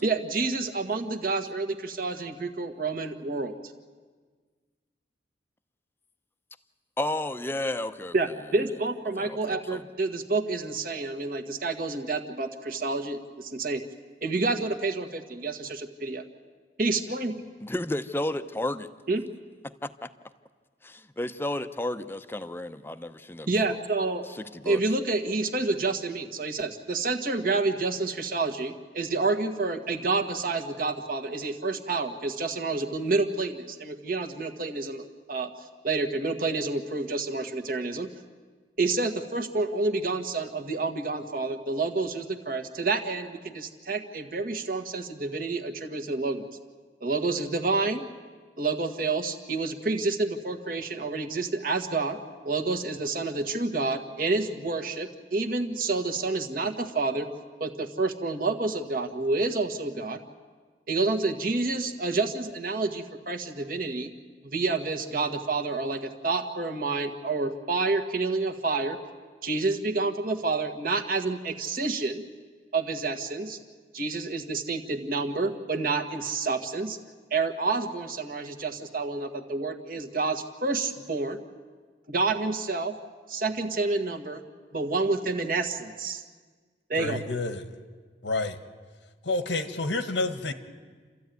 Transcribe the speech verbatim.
Yeah, Jesus among the gods, early Christology and Greco-Roman world. Oh, yeah, okay. Yeah, this book from Michael Epworth, dude, this book is insane. I mean, like, this guy goes in depth about the Christology. It's insane. If you guys go to page one fifty, you guys can search up the P D F. He explained. Dude, they sell it at Target. Hmm? They sell it at Target. That's kind of random. I've never seen that before. Yeah, so sixty bucks. If you look at, he explains what Justin means. So he says, the center of gravity of Justin's Christology is the argument for a God besides the God the Father is a first power, because Justin Martyr was a Middle Platonist, and we can get on to Middle Platonism uh, later, because Middle Platonism will prove Justin Martyr's Trinitarianism. He says the firstborn, only begotten Son of the unbegotten Father, the Logos is the Christ. To that end, we can detect a very strong sense of divinity attributed to the Logos. The Logos is divine. The Logotheos, he was pre-existent before creation, already existed as God. Logos is the Son of the true God and is worshipped. Even so, the Son is not the Father, but the firstborn Logos of God, who is also God. He goes on to Jesus, uh, Justin's analogy for Christ's divinity via this God the Father are like a thought or a mind or fire, kindling of fire. Jesus is begotten from the Father, not as an excision of his essence. Jesus is distinct in number, but not in substance. Eric Osborne summarizes Justin's thought well enough that the Word is God's firstborn, God himself, second to him in number, but one with him in essence. There you go. Very good. Right. Okay, so here's another thing.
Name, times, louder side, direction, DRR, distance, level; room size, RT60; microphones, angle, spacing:
voice 1, 0.0-3.6 8.1-13.8 14.2-16.2 16.8-17.3 19.1-19.2 23.5-24.2 24.6-35.5 35.8-38.1 38.8-46.4 47.0-48.0 48.6-52.2 52.4-57.3 57.6-60.2 60.9-64.1 64.4-69.0 69.4-72.2 72.7-73.6 73.9-77.0 77.3-81.4 82.1-82.9 83.3-84.4 84.7-86.2 86.9-87.2, right 3 dB, 55° right, 5 dB, 1.5 m, -29 dB
voice 2, 7.0-8.3 9.2-9.8 17.6-18.9 19.8-20.1 20.8-23.5 24.3-24.8, left 1 dB, 15° left, 11 dB, 0.7 m, -32 dB
voice 3, 87.0-87.6 88.2-88.6 89.2-90.5, left 2 dB, 90° left, 9 dB, 1.5 m, -29 dB
28.5 x 14.0 x 9.3 m, 1.5 s
head